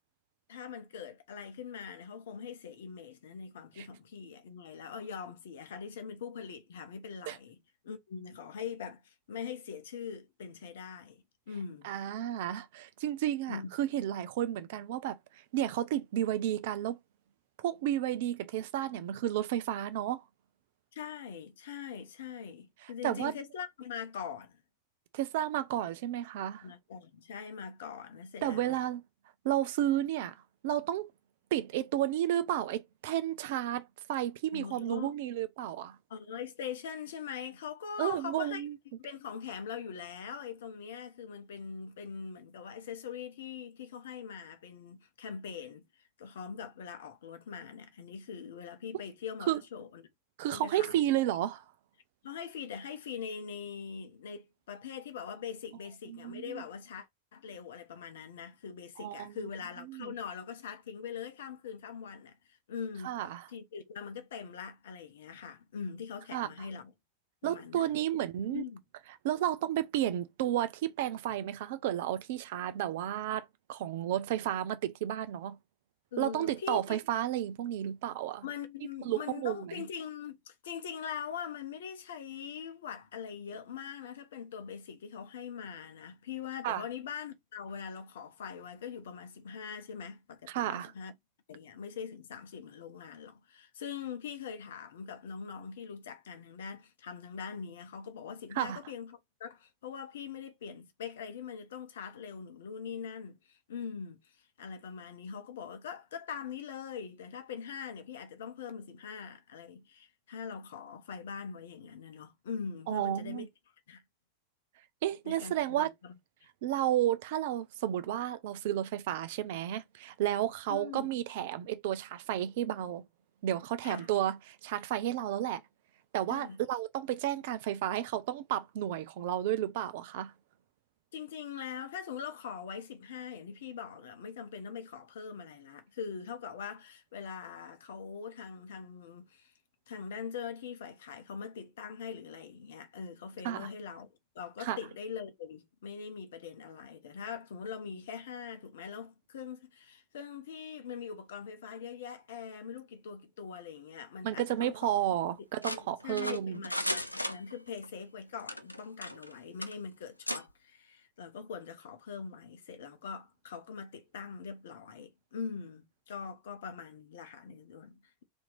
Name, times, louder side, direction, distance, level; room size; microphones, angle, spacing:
voice 1, 0.5-7.6 7.8-11.9 13.5-13.7 20.9-24.6 26.6-28.8 34.5-35.1 36.1-38.6 39.0-45.8 46.2-50.0 50.5-50.9 52.2-57.1 57.3-63.1 63.5-66.9 67.4-68.0 68.5-68.8 76.1-77.0 78.4-91.1 91.5-104.3 104.6-113.5 113.9-114.0 115.2-116.1 120.7-121.1 123.8-124.1 126.3-126.6 131.1-139.5 139.9-154.7 155.6-168.2, left 7 dB, 60° left, 0.7 m, -42 dB
voice 2, 11.8-17.0 17.6-20.2 22.8-23.3 25.1-26.7 28.4-29.0 29.4-30.4 30.6-31.1 31.5-36.0 38.0-38.8 49.5-49.6 50.4-51.6 56.1-56.6 59.0-59.3 59.9-60.1 63.0-63.5 66.3-66.5 67.4-68.6 69.2-75.6 76.2-78.5 79.0-79.9 86.6-86.8 90.5-90.9 98.5-98.8 112.9-113.5 115.0-115.9 116.6-123.0 123.4-125.6 126.1-130.3 143.4-143.7 144.6-144.8 154.2-156.6, right 12 dB, 50° right, 0.4 m, -32 dB
sound 1, 155.6-157.9 158.4-159.3 159.6-159.8 160.3-160.4, left 1 dB, 85° left, 0.3 m, -35 dB
2.9 x 2.6 x 3.8 m
figure-of-eight pair, 90°, 0 cm